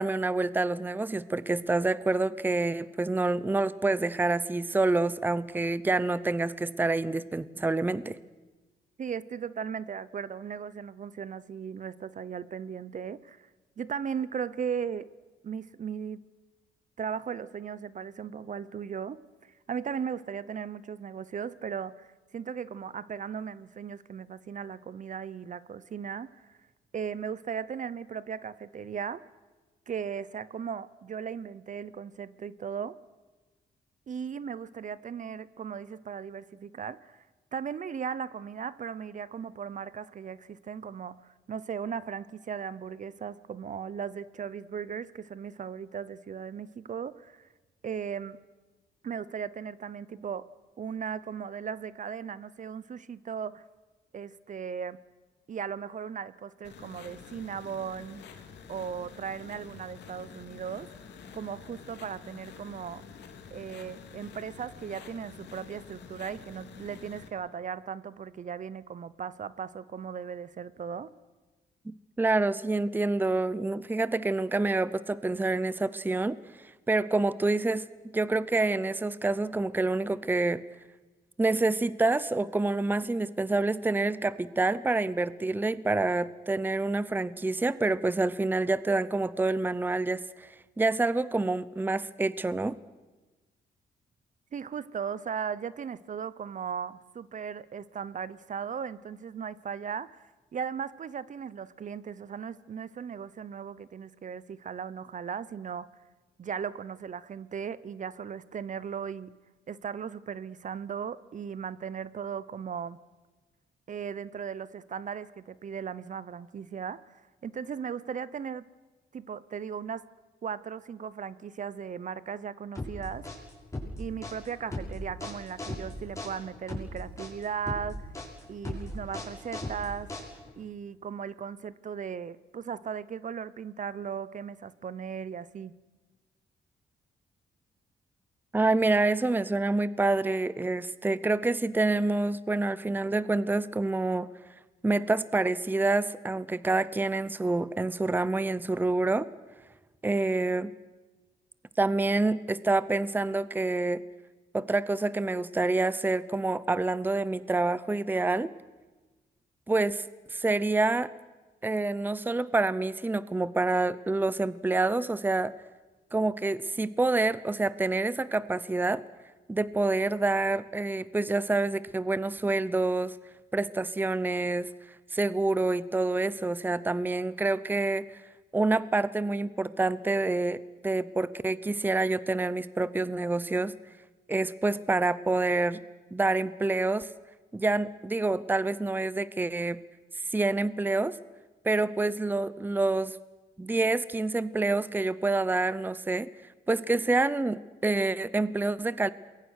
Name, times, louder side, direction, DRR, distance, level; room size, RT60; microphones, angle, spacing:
voice 1, 0.0-8.2 71.9-76.4 76.9-77.9 78.1-80.6 81.4-92.8 138.5-144.3 144.8-149.3 150.0-150.7 151.8-154.0 154.5-158.5 159.7-160.0 160.3-161.1 161.6-165.5 166.1-169.0 169.5-173.2 173.5-174.7 175.1-178.1 178.5-183.7 184.3-185.8 186.1-187.1 187.5-189.8 190.3-191.2 191.6-193.2 193.6-196.3 196.7-199.1, right 2 dB, 10° right, 17 dB, 0.7 m, -27 dB
voice 2, 9.0-13.5 13.8-15.1 15.4-16.2 17.0-22.1 22.3-26.6 26.9-29.2 29.9-33.0 34.1-37.2 37.5-47.5 47.8-48.4 49.0-50.5 50.8-53.6 54.1-55.0 55.5-58.2 58.7-60.9 61.3-63.0 63.5-71.1 94.5-105.9 106.4-109.3 109.7-113.0 113.9-118.7 119.1-120.0 120.4-123.2 124.0-128.1 128.5-130.1 130.6-135.7, right 7 dB, 45° right, 18 dB, 0.8 m, -37 dB
sound 1, 56.6-67.3, left 6 dB, 85° left, 2.7 m, -48 dB
sound 2, 122.7-130.6, left 1 dB, 15° left, 6.8 m, -37 dB
28.0 x 22.0 x 6.5 m, 1.2 s
cardioid pair, 100°, 17 cm